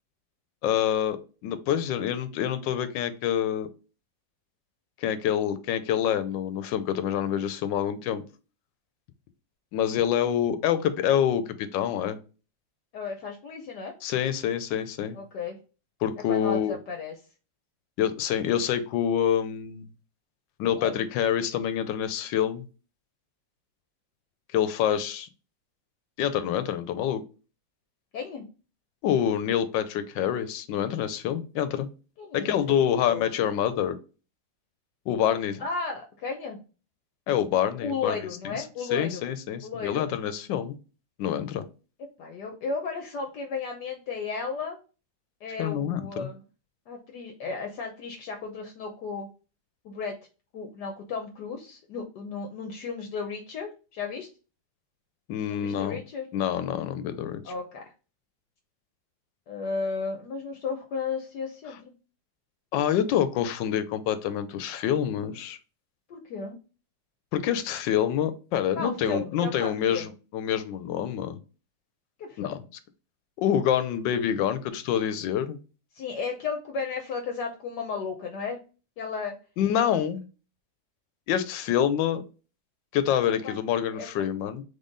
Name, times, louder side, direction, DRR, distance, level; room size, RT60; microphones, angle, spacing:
voice 1, 0.6-3.7 5.0-8.2 9.7-12.2 14.0-15.2 16.0-16.8 18.0-19.9 20.6-22.7 24.5-25.3 26.2-27.2 29.0-31.9 32.3-34.0 35.1-35.6 37.3-38.2 38.4-38.5 38.9-40.8 41.2-41.6 45.6-46.3 55.3-56.0 56.3-57.4 62.7-65.6 67.3-71.4 72.4-72.6 73.4-75.6 79.6-80.2 81.3-82.2 82.9-84.6, left 9 dB, 90° left, 11 dB, 1.3 m, -26 dB
voice 2, 12.9-13.9 15.1-15.6 16.3-17.1 20.7-20.9 28.1-28.4 32.2-32.5 33.1-33.3 35.6-36.6 37.8-39.2 39.6-40.1 42.2-44.8 45.4-46.4 46.9-49.3 49.8-50.2 50.5-54.3 55.5-56.6 57.4-57.9 59.5-61.9 66.1-66.6 68.7-70.1 72.2-72.7 75.9-78.6 79.0-79.4 79.8-80.0 83.4-83.5 83.9-84.1, left 5 dB, 70° left, 3 dB, 1.2 m, -34 dB
3.7 x 3.7 x 3.9 m, 0.34 s
omnidirectional pair, 2.0 m